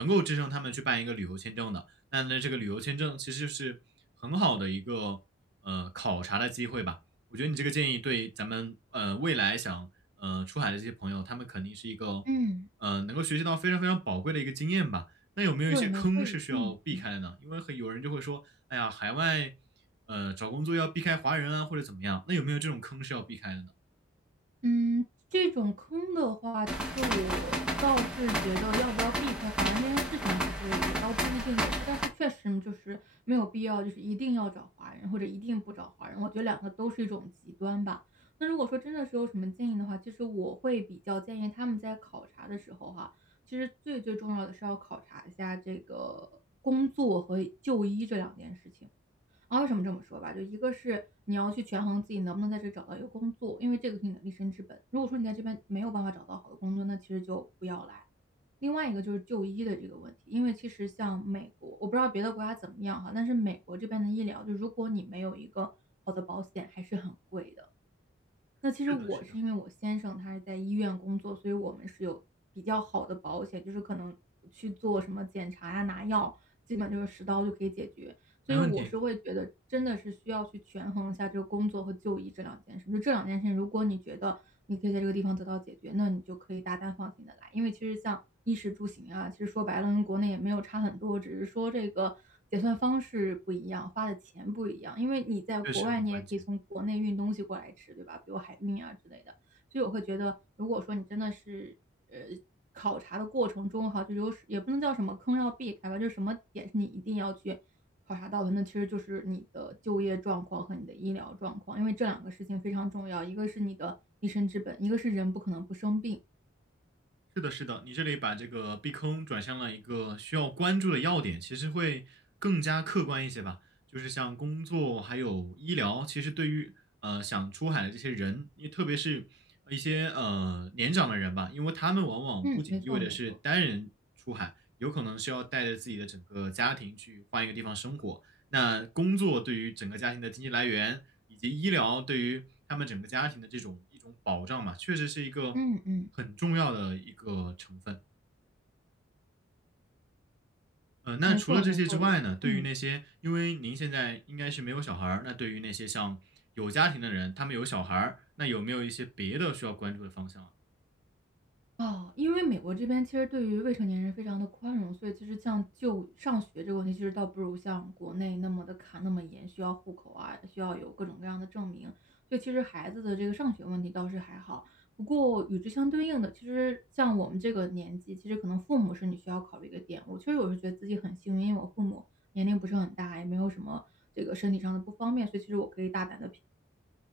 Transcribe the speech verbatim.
能够支撑他们去办一个旅游签证的。那呢，这个旅游签证其实就是很好的一个呃考察的机会吧。我觉得你这个建议对咱们呃未来想呃出海的这些朋友，他们肯定是一个嗯，呃能够学习到非常非常宝贵的一个经验吧。那有没有一些对，没错，坑是需要嗯。避开的呢？因为很有人就会说，哎呀，海外呃找工作要避开华人啊，或者怎么样？那有没有这种坑是要避开的呢？嗯，这种坑的话，其实我倒是觉得要不要避开华人这件事情，其实也倒不一定有，但是确实就是没有必要，就是一定要找华人或者一定不找华人，我觉得两个都是一种极端吧。那如果说真的是有什么建议的话，其实我会比较建议他们在考察的时候哈，其实最最重要的是要考察一下这个工作和就医这两件事情。啊，为什么这么说吧？就一个是你要去权衡自己能不能在这找到一个工作，因为这个是你的立身之本。如果说你在这边没有办法找到好的工作，那其实就不要来。另外一个就是就医的这个问题，因为其实像美国，我不知道别的国家怎么样哈，但是美国这边的医疗，就如果你没有一个好的保险，还是很贵的。那其实是的，是的。我是因为我先生他是在医院工作，所以我们是有比较好的保险，就是可能去做什么检查呀、拿药，基本就是十刀就可以解决。所以我是没问题。会觉得真的是需要去权衡一下这个工作和就医这两件事。就这两件事情，如果你觉得你可以在这个地方得到解决，那你就可以大胆放心的来。因为其实像衣食住行啊，其实说白了跟国内也没有差很多，只是说这个结算方式不一样，花的钱不一样。因为你在确实国外，你也可以很关键。从国内运东西过来吃，对吧？比如海运啊之类的。所以我会觉得，如果说你真的是呃考察的过程中哈，就有也不能叫什么坑要避开吧，就是什么点是你一定要去考察到的，那其实就是你的就业状况和你的医疗状况，因为这两个事情非常重要，一个是你的立身之本，一个是人不可能不生病。是的，是的，你这里把这个避坑转向了一个需要关注的要点，其实会更加客观一些吧。就是像工作还有医疗，其实对于呃想出海的这些人，因为特别是一些呃年长的人吧，因为他们往往不嗯，没仅意味着是错没错。单人出海，有可能是要带着自己的整个家庭去换一个地方生活。那工作对于整个家庭的经济来源，以及医疗对于他们整个家庭的这种一种保障嘛，确实是一个嗯嗯。很重要的一个成分。呃，那没除了这些之错没错，外呢，对于嗯。那些因为您现在应该是没有小孩儿，那对于那些像有家庭的人，他们有小孩儿，那有没有一些别的需要关注的方向啊？哦，因为美国这边其实对于未成年人非常的宽容，所以其实像就上学这个问题，其实倒不如像国内那么的卡那么严，需要户口啊，需要有各种各样的证明。所以其实孩子的这个上学问题倒是还好。不过与之相对应的，其实像我们这个年纪，其实可能父母是你需要考虑一个点。我确实我是觉得自己很幸运，因为我父母年龄不是很大，也没有什么这个身体上的不方便，所以其实我可以大胆的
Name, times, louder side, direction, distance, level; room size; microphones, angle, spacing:
voice 1, 0.0-1.8 2.1-3.8 4.2-5.2 5.6-7.0 7.3-9.9 10.2-12.2 12.8-15.0 15.4-18.4 18.7-19.5 20.1-23.7 68.9-69.1 78.5-78.9 95.6-96.2 117.4-122.0 122.4-123.6 123.9-126.7 127.0-129.3 129.7-133.9 134.3-134.5 134.8-138.2 138.5-141.0 141.4-142.4 142.7-145.6 146.2-148.0 151.0-156.2 156.6-160.5, right 3 dB, 55° right, 1.3 m, -32 dB
voice 2, 12.3-12.7 15.7-17.0 24.6-25.0 25.3-38.0 38.4-43.1 43.5-46.3 46.6-48.6 49.5-51.0 51.3-58.0 58.6-65.7 66.2-67.7 68.6-72.2 72.6-74.1 74.5-76.3 76.7-78.1 78.5-80.5 80.7-84.3 84.7-88.2 88.5-92.1 92.5-99.2 99.7-100.3 100.6-101.7 102.1-102.4 102.7-107.6 108.1-113.9 114.2-116.2 132.4-133.4 145.5-146.1 151.3-152.1 152.4-152.6 161.8-169.8 170.0-171.9 172.3-182.0 182.3-183.8 184.2-186.4, right 1 dB, 40° right, 0.9 m, -33 dB
sound 1, 26.7-32.1, equal, 5° right, 1.5 m, -32 dB
7.2 x 4.2 x 5.3 m
head